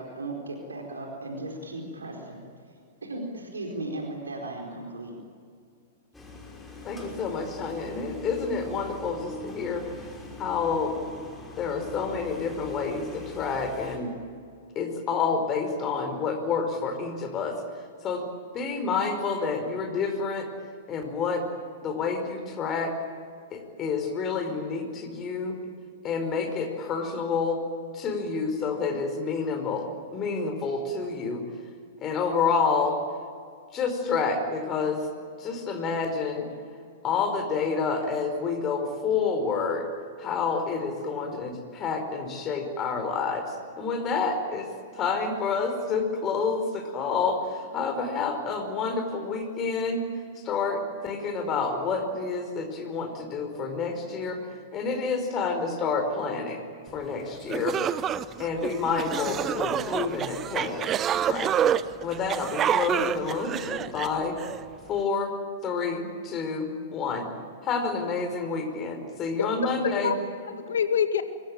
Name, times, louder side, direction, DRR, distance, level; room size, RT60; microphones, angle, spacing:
voice 1, 0.0-2.5 3.0-5.1, right 2 dB, 75° right, 1 dB, 4.6 m, -36 dB
sound 1, 6.1-14.0, left 2 dB, 10° left, 5.6 m, -42 dB
voice 2, 6.8-9.9 10.4-10.9 11.5-14.1 14.7-17.6 18.0-18.2 18.5-20.5 20.9-21.4 21.8-22.9 23.5-25.6 26.0-27.6 27.9-31.4 32.0-33.0 33.7-35.0 35.4-36.5 37.0-39.9 40.2-44.7 44.9-50.0 50.4-54.4 54.7-56.7 56.9-57.8 58.4-60.9 61.2-64.4 64.9-65.3 65.6-67.3 67.6-70.1, left 5 dB, 25° left, 6 dB, 4.9 m, -29 dB
sound 2, 57.1-57.2 57.5-64.6, right 9 dB, 25° right, 0.8 m, -28 dB
voice 3, 69.4-71.2, left 7 dB, 65° left, 10 dB, 2.0 m, -27 dB
25.0 x 22.5 x 9.0 m, 2.3 s
figure-of-eight pair, 105°, 0 cm